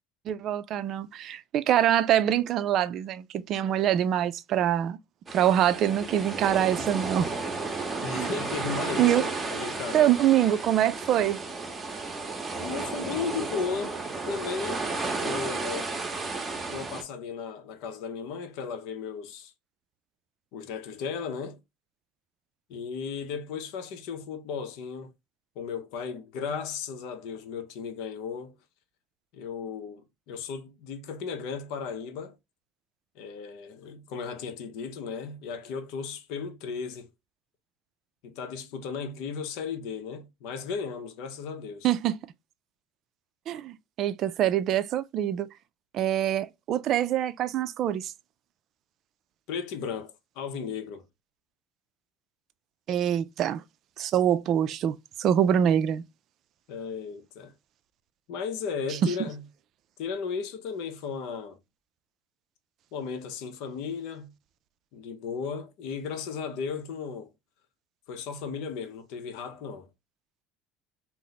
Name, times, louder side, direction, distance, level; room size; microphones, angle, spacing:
voice 1, 0.3-5.0 5.3-7.3 8.1-8.3 9.0-9.2 9.9-11.4 41.8-42.1 43.5-45.5 45.9-48.1 52.9-53.6 54.0-56.0 59.0-59.1, right 10 dB, 55° right, 0.4 m, -25 dB
sound 1, 5.3-17.0, right 3 dB, 25° right, 0.7 m, -33 dB
voice 2, 8.0-10.1 12.6-14.9 15.2-15.9 16.7-19.5 20.5-21.6 22.7-25.1 25.6-28.6 29.3-32.4 33.2-37.1 38.2-41.9 49.5-51.0 56.7-57.5 58.3-59.4 60.0-61.6 62.9-64.3 64.9-67.3 68.1-69.9, left 6 dB, 70° left, 0.6 m, -35 dB
2.8 x 2.0 x 3.9 m
hypercardioid pair, 85°, 0 cm